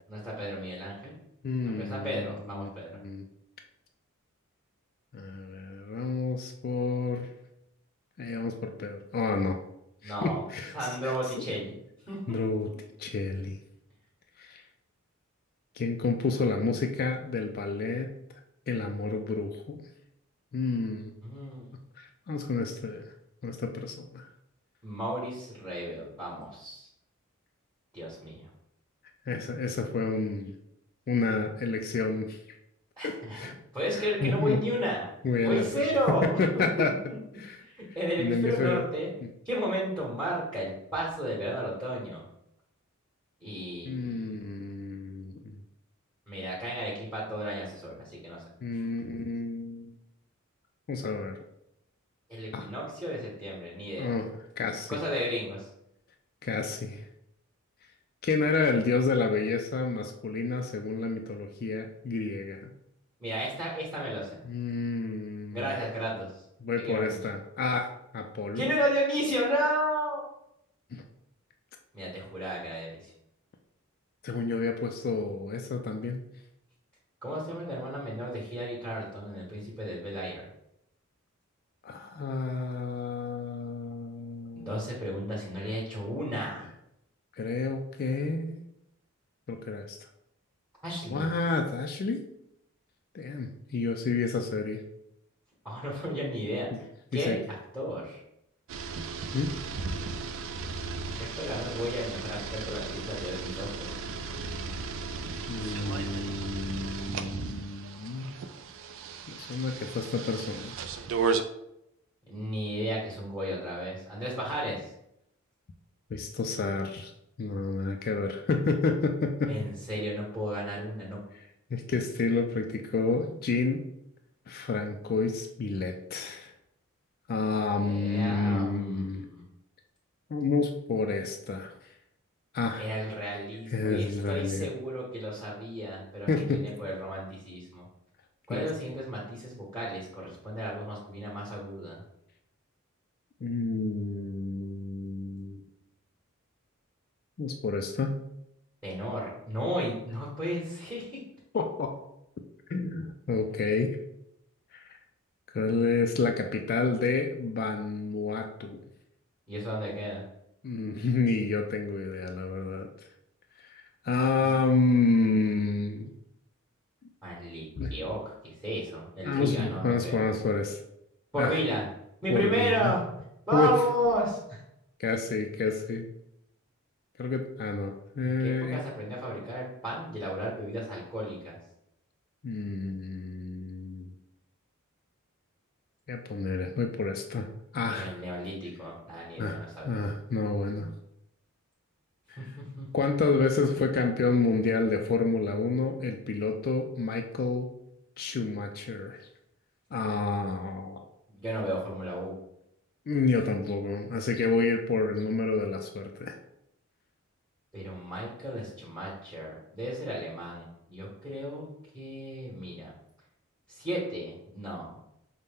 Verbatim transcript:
No está Pedro Miguel Ángel. Mm. No está Pedro. Vamos, Pedro. Mm. A ver, vamos por... Ahí vamos por Pedro. Oh, no. No, Sandro Botticelli. Sandro Botticelli. ¿Quién compuso la música del ballet El Amor Brujo? Mm. Mm. Vamos con, este, con esta persona. Maurice Ravel, vamos. Dios mío. Esa, esa fue un, una elección. ¿Puedes creer que no voy ni una? ¡Voy cero! En el hemisferio norte, ¿qué momento marca el paso del verano al otoño? Y... Mm. Mira, acá en Arequipa todo el año hace sol, así que no sé. Mm. Vamos a ver. El equinoccio de septiembre, ni idea. Oh, casi. Cosa de gringos. Casi. ¿Quién era el dios de la belleza masculina según la mitología griega? Mira, esta, esta me lo sé. Mm. Gracias, Kratos. Voy por mucho. esta. Ah, Apolo. ¿Quién era Dionisio? ¡No! Mira, te juraba que era Dionisio. Según yo había puesto esa también. ¿Cómo se llama la hermana menor de Hillary Carlton en El Príncipe del Bel Air? Uh... doce preguntas y no le he hecho una. Creo que... Creo que era esta. Ashley. What? ¿Ashley? Damn. Y yo sí vi esa serie. Oh, no tenía ni idea. ¿Qué sí. actor? ¿Mm? Esto la voy a entrar por la lista de los Me que fue esta persona. Doors. Ni idea que es un güey otra vez. Andrés Pajares. Vistosar. No, nada que ver. En serio, no puedo ganar una, no. Es que estilo practicó Jean-Francois Millet. Um, yeah. Vamos por esta. Ah, era el realismo. Y estoy realidad. seguro que lo sabía, pero aquí vine por el romanticismo. ¿Cuáles de los siguientes matices vocales corresponde a la voz masculina más aguda? Mm. Vamos por esta. Tenor. No, no puede ser. Ok. ¿Cuál es la capital de Vanuatu? ¿Y eso dónde queda? Ni yo tengo idea, la verdad. Um... Malikiok, ¿qué es eso? El vamos, río, ¿no? Vamos, okay. vamos por eso. Por ah, Milan. ¡Mi por primero! Milan. ¡Vamos! Casi, casi. Creo que... Ah, no. ¿En qué eh... época se aprendió a fabricar el pan y elaborar bebidas alcohólicas? Mm... Voy a poner... Voy por esta. Ah. El neolítico. Ah, ni ah, no sabe. Ah, no, bueno. ¿Cuántas veces fue campeón mundial de Fórmula uno el piloto Michael Schumacher? Uh, Yo no veo Fórmula uno. Yo tampoco, así que voy a ir por el número de la suerte. Pero Michael Schumacher debe ser alemán. Yo creo que... Mira. Siete, no.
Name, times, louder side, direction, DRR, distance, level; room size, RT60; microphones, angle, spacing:
voice 1, 0.1-1.2 1.8-3.0 10.0-10.5 10.7-11.7 12.1-12.2 21.2-21.7 24.8-26.9 27.9-28.4 33.0-35.0 35.4-37.2 37.6-39.1 39.4-42.2 43.4-44.3 46.3-48.4 52.3-54.1 54.9-55.7 63.2-64.4 65.5-66.4 66.7-67.2 68.5-70.2 71.9-73.1 77.2-80.4 84.5-86.7 90.8-91.3 95.6-97.4 97.7-98.2 100.5-100.7 101.2-103.9 112.3-114.9 119.5-121.2 127.7-129.4 132.8-137.8 138.5-142.0 148.8-151.2 159.5-160.2 164.4-164.6 167.2-170.2 171.3-171.9 172.2-173.0 173.5-174.6 178.2-181.5 187.9-190.0 192.4-192.5 192.8-192.9 201.3-202.4 207.7-211.7 211.9-212.9 213.7-215.0, equal, 10° right, -7 dB, 1.2 m, -33 dB
voice 2, 1.4-3.2 5.1-7.3 8.2-9.6 10.0-11.5 12.3-12.7 13.0-13.6 14.4-14.6 15.8-18.1 18.7-19.9 20.5-21.1 22.0-23.1 23.4-24.3 29.3-30.5 31.1-32.4 33.0-33.5 34.2-34.6 35.2-36.9 37.4-37.6 38.2-38.8 39.2-39.3 43.9-45.6 48.6-50.0 50.9-51.4 52.5-52.7 54.0-54.3 54.6-55.0 56.4-57.0 58.2-62.7 64.4-65.7 66.6-68.6 70.9-71.0 74.2-76.2 81.8-84.9 87.4-88.6 89.5-90.0 91.1-92.2 93.1-94.8 97.1-97.4 99.3-99.5 105.5-108.4 109.3-110.8 116.1-117.1 117.4-119.7 121.7-123.8 124.5-126.5 127.3-129.3 130.3-131.7 132.5-132.9 133.7-134.7 136.3-136.7 138.5-138.7 143.4-145.6 147.4-148.2 151.5-151.9 152.7-154.0 154.7-155.0 155.5-158.8 160.6-162.9 163.6-166.1 167.8-167.9 169.2-170.8 171.4-171.6 172.3-172.9 173.5-173.8 175.0-176.1 177.2-178.8 182.4-184.1 186.1-187.5 187.7-188.2 189.4-190.9 192.3-192.6 192.9-197.7 198.2-199.2 199.9-201.0 203.1-206.4, left 4 dB, 45° left, 4 dB, 0.3 m, -29 dB
sound 1, 98.7-111.4, right 4 dB, 65° right, 0.4 m, -35 dB
5.5 x 2.1 x 3.4 m, 0.79 s
head